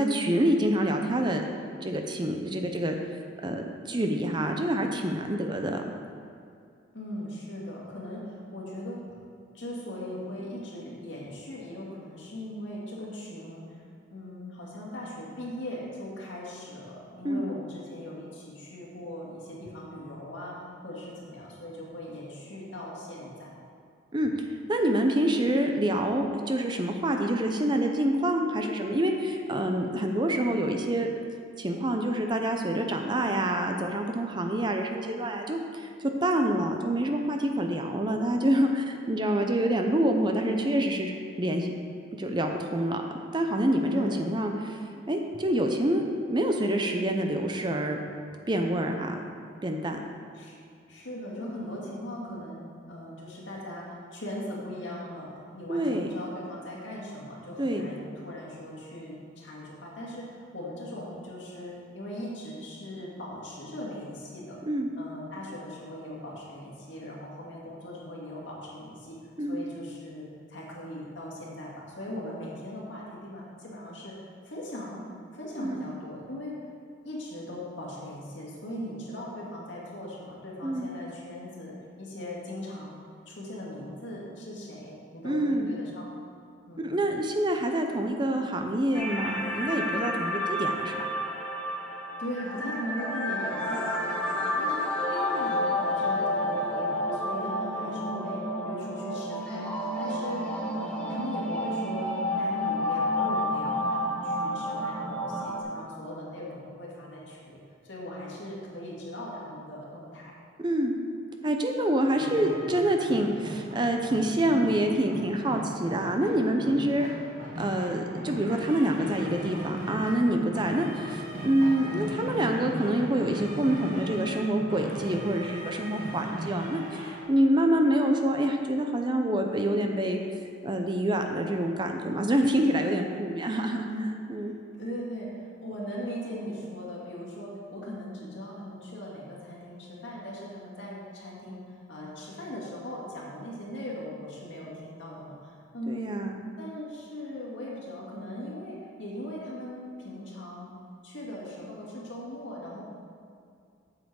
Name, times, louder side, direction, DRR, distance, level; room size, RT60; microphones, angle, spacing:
voice 1, 0.0-1.4 1.8-3.0 3.4-5.8 17.2-17.4 24.1-31.1 31.6-41.1 41.4-41.7 42.2-43.0 43.3-46.0 46.3-48.0 48.5-49.2 49.6-50.0 55.7-56.1 57.6-57.9 64.7-64.9 69.4-69.6 75.6-75.8 80.6-80.9 85.2-85.7 86.8-91.1 110.6-110.9 111.4-117.1 117.6-130.2 130.6-133.8 134.3-134.5 145.9-146.4, right 1 dB, 25° right, 4 dB, 0.6 m, -27 dB
voice 2, 6.9-9.0 9.5-13.8 14.1-23.5 43.9-44.2 50.4-50.6 50.9-64.6 65.0-69.2 69.5-74.2 74.5-75.1 75.3-76.5 77.0-83.0 83.3-86.1 86.7-86.9 92.2-99.6 100.0-100.5 100.8-107.6 107.8-110.3 133.6-134.0 134.8-150.7 151.0-152.8, left 1 dB, 80° left, -4 dB, 2.1 m, -39 dB
sound 1, 88.9-105.6, left 1 dB, 5° left, 0.8 m, -30 dB
sound 2, 112.2-127.2, right 1 dB, 45° right, 1.6 m, -38 dB
8.0 x 7.5 x 4.7 m, 2.4 s
head